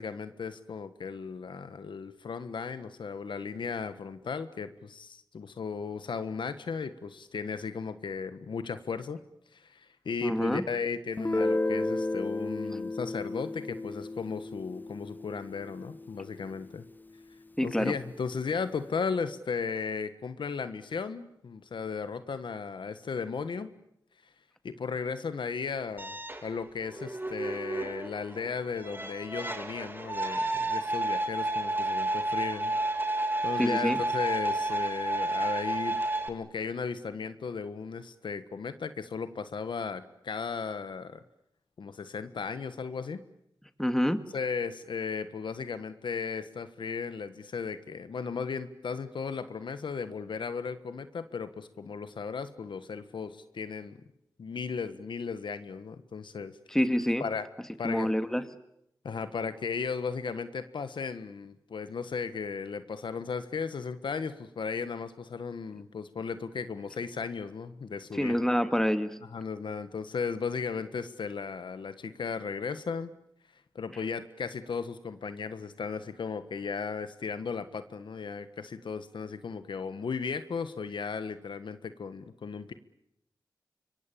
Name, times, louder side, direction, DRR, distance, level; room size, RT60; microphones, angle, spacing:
voice 1, 0.0-9.2 9.5-16.9 17.6-23.7 24.6-32.7 33.4-41.2 41.8-43.2 44.3-54.0 54.4-56.6 57.2-57.5 57.8-58.1 59.0-68.4 69.3-73.1 73.7-82.7, left 5 dB, 80° left, 11 dB, 1.5 m, -36 dB
voice 2, 10.2-10.6 17.6-17.9 33.6-34.0 43.8-44.2 56.7-57.2 57.8-58.5 68.1-69.2, equal, 5° left, 9 dB, 2.1 m, -27 dB
Guitar, 11.2-16.7, left 2 dB, 20° left, 1.0 m, -33 dB
sound 1, 26.0-36.3, right 2 dB, 25° right, 3.1 m, -31 dB
26.0 x 23.0 x 8.7 m, 0.81 s
cardioid pair, 55°, 8 cm